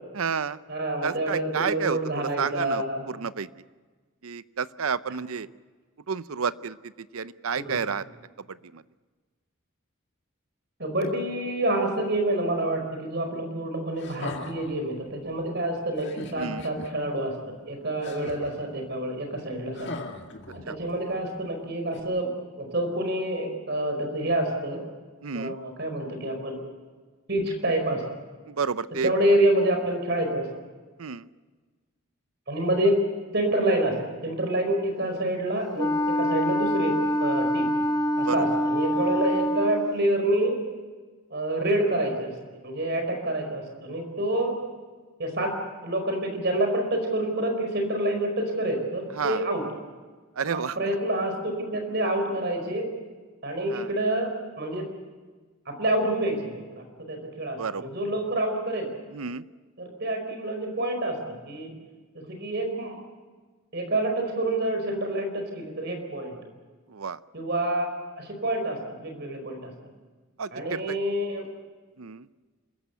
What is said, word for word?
हां. हां, मग कसं काय, काय काय त्यामध्ये होतं थोडं सांगा ना धावायचा. पूर्णपैकी, की कसं काय आपण म्हणजे कुठून सुरुवात केली त्याची आणि काय काय राहते त्या कबड्डीमध्ये? कबड्डी हा असा गेम आहे ना, मला वाटतं, की जो आपला पूर्णपणे भारतीय गेम आहे. तर त्याच्यामध्ये काय असतं ना, की सात हं. सात खेळाडू असतात. एका वेळेला सात, एका वेळे एका साइडला सात. खूपच आणि छान. त्याच्यामध्ये काय असतं ना, की एक असं चौकोनी एक अ, त्याचं हे असतं, हं. अ, काय म्हणतो, की आपण पिच टाइप असतं. बरोबर तर ते एक. तेवढ्या एरियामध्ये आपल्याला खेळायचं असतं. हं. आणि मध्ये एक सेंटर लाईन असते. सेंटर लाईन एका साइडला आणि एका साइडला दुसरी टीम असं बरोबर. असतं आणि एका वेळेला एका प्लेयरनी रेड करायची असते, म्हणजे अटॅक करायचा असतो आणि तो या सात लोकांपैकी ज्यांना पण टच करून परत ती सेंटर लाईनला टच करेल, तर ते हां. आउट. अरे मग वाह! प्रयत्न हा असतो, की त्यातले आउट करायचे आणि हां. इकडं म्हणजे आपले आउट व्हायचे लवकर, असं त्याचा खेळ असतो आणि बरोबर. जो लवकर आउट करेल, हं. तर त्या टीमला जे पॉइंट असतात, की जसं की एक म एकाला टच करून जर सेंटर लाईन टच केली, तर एक पॉइंट वाह! किंवा असे पॉइंट असतात, वेगवेगळे पॉइंट असतात. हां, जे खेळता. आणि हं.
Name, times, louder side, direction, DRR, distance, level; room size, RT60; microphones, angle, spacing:
voice 1, 0.2-0.6 1.0-3.5 4.2-5.5 6.1-6.8 7.1-8.0 8.7-8.8 16.4-16.6 20.7-20.8 25.2-25.6 28.5-29.1 31.0-31.3 38.3-38.5 49.2-49.4 50.4-50.8 53.7-53.9 57.6-57.8 59.1-59.4 66.9-67.2 70.4-70.8 72.0-72.3, right 6 dB, 85° right, 15 dB, 0.7 m, -30 dB
voice 2, 0.7-3.0 7.5-7.8 10.8-17.3 17.7-19.9 20.5-24.8 25.3-26.6 27.3-28.0 29.0-30.5 32.5-33.0 33.3-37.7 38.2-40.6 41.3-42.3 42.6-44.6 45.2-45.5 45.8-49.6 50.4-52.9 53.4-54.8 55.7-56.6 57.0-58.9 59.8-61.7 62.1-63.0 63.7-66.4 67.3-67.9 68.2-69.7 70.5-71.5, right 1 dB, 50° right, 4 dB, 4.8 m, -27 dB
sound 1, 14.0-14.8 16.0-16.9 18.0-18.7 19.7-20.9 21.9-22.0, left 3 dB, 55° left, 2.0 m, -39 dB
Wind instrument woodwind instrument, 35.8-40.0, equal, 15° left, 0.8 m, -25 dB
27.0 x 15.5 x 8.2 m, 1.4 s
head